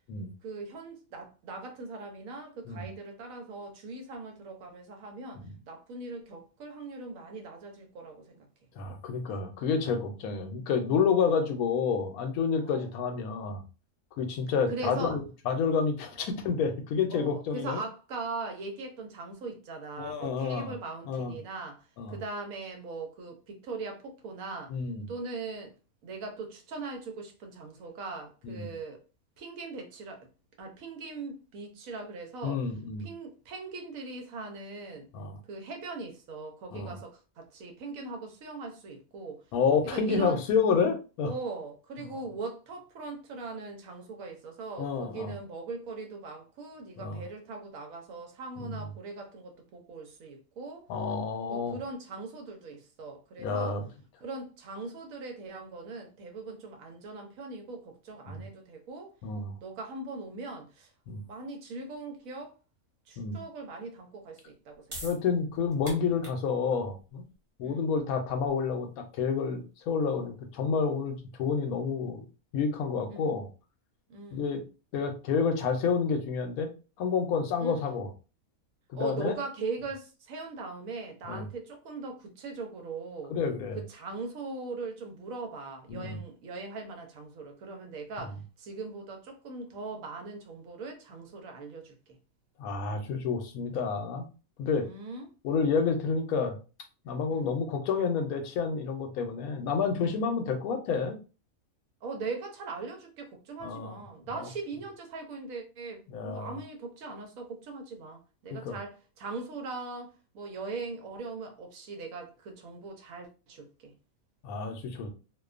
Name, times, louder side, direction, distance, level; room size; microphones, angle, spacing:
voice 1, 0.4-8.5 11.3-11.5 12.6-12.9 14.7-15.2 16.2-16.3 17.1-24.7 25.1-25.7 26.0-29.0 29.4-30.3 30.6-32.6 33.0-35.1 35.5-39.4 39.9-40.4 41.2-50.9 51.5-53.8 54.2-59.1 59.6-60.9 61.2-62.5 63.1-65.0 67.6-67.9 73.1-73.3 74.1-74.5 77.6-77.8 78.9-83.4 83.8-92.2 94.7-95.3 97.3-97.5 100.0-100.2 102.0-113.9, right 3 dB, 75° right, 1.1 m, -40 dB
voice 2, 8.8-13.6 14.2-17.8 20.0-20.7 21.1-21.4 22.0-22.2 24.7-25.1 28.4-28.7 32.4-33.1 35.1-35.4 36.7-36.9 39.5-41.3 42.0-42.1 44.8-45.3 47.0-47.2 48.6-48.8 50.9-51.7 53.4-53.8 58.3-58.4 59.2-59.5 61.1-61.2 63.2-63.4 65.0-67.2 67.6-72.2 72.5-73.5 74.3-74.6 74.9-76.7 77.0-78.1 78.9-79.4 81.3-81.4 83.3-83.8 85.9-86.2 92.6-94.2 94.6-94.9 95.4-96.6 97.1-101.2 103.6-104.0 106.1-106.6 108.5-108.8 114.4-115.1, left 5 dB, 80° left, 1.0 m, -29 dB
sound 1, 64.8-71.2, right 1 dB, 25° right, 0.8 m, -48 dB
2.6 x 2.2 x 2.4 m
omnidirectional pair, 1.5 m